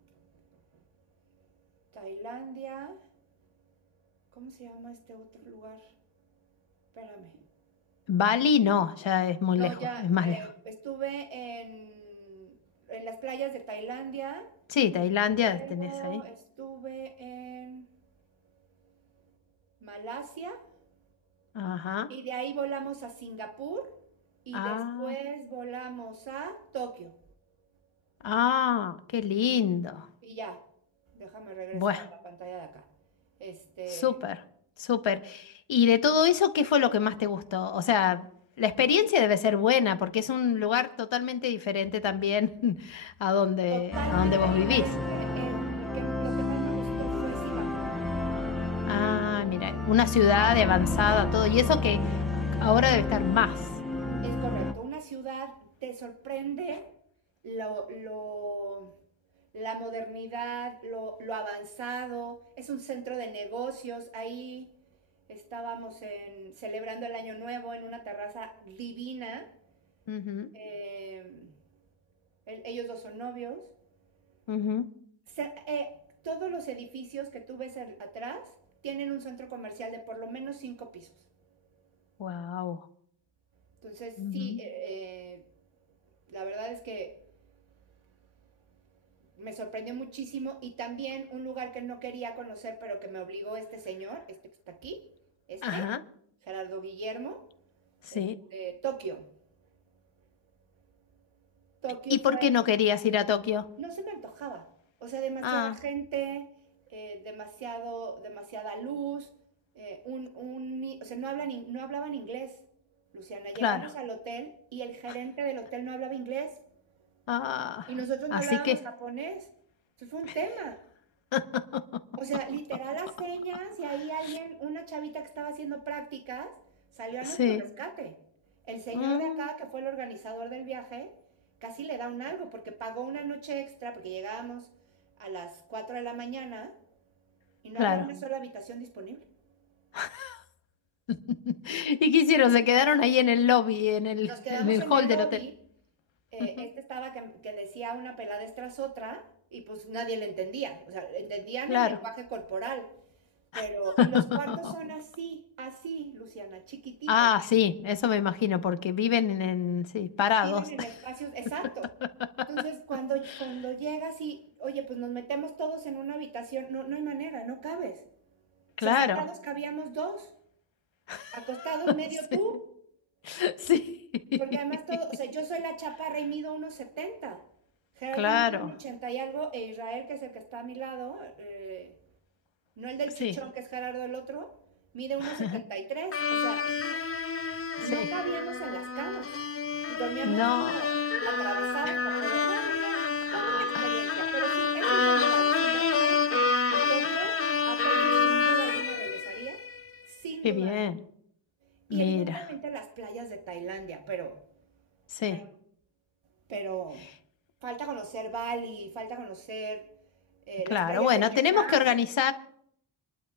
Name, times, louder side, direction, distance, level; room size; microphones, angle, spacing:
voice 1, 1.9-3.0 4.4-5.9 6.9-7.3 9.5-12.6 12.9-14.5 15.2-17.9 19.8-20.6 22.1-23.9 24.5-27.1 30.2-30.6 31.1-32.8 33.4-34.1 43.7-47.9 54.1-55.5 55.8-56.9 57.4-58.9 59.5-64.7 65.3-69.5 70.5-71.5 72.5-73.7 75.3-75.9 76.2-78.5 78.8-81.1 83.8-85.4 86.3-87.1 89.4-94.4 94.7-95.0 95.5-95.9 96.4-97.4 98.1-98.2 98.5-99.3 101.8-102.6 103.8-104.6 105.0-106.5 106.9-109.3 109.7-112.6 113.1-116.6 117.9-119.5 120.0-120.8 122.2-126.6 126.9-128.1 128.6-131.1 131.6-134.7 135.2-136.8 137.6-139.2 144.3-145.5 146.3-149.2 149.5-152.9 153.5-157.3 160.4-161.9 162.5-168.0 168.8-170.3 171.3-172.6 174.4-177.4 178.0-181.9 182.8-184.5 184.9-186.6 187.8-189.4 189.9-190.9 191.2-193.0 193.3-196.2 196.7-197.4 197.6-199.6 200.1-200.8 201.9-204.4 205.3-205.4 206.5-207.1 207.6-209.8 210.5-211.8, right 5 dB, 70° right, 1.1 m, -36 dB
voice 2, 8.1-9.7 10.0-10.4 14.7-16.2 21.5-22.1 24.5-25.1 28.2-30.1 31.7-32.1 33.9-34.4 34.8-38.3 38.6-44.8 48.9-53.6 70.1-70.5 74.5-74.8 82.2-82.8 84.2-84.6 95.6-96.0 98.1-98.4 102.1-103.6 105.4-105.8 113.6-113.9 117.3-117.9 118.3-118.8 121.3-121.6 127.4-127.6 128.9-129.5 137.8-138.0 139.9-140.4 141.1-141.4 141.6-145.2 146.6-146.7 151.7-152.0 153.5-153.6 154.0-154.7 157.1-160.9 168.8-169.2 171.1-171.4 173.2-173.9 174.3-174.4 178.2-178.7 183.2-183.3 185.2-185.6 187.9-188.1 190.2-190.8 193.5-193.8 200.4-201.0 201.9-202.4 205.1-205.4 210.7-212.3, left 8 dB, 65° left, 0.9 m, -26 dB
sound 1, 43.9-54.7, left 2 dB, ahead, 1.5 m, -30 dB
sound 2, 186.1-199.8, left 5 dB, 30° left, 0.5 m, -28 dB
28.5 x 11.5 x 2.3 m
wide cardioid pair, 155°, 49 cm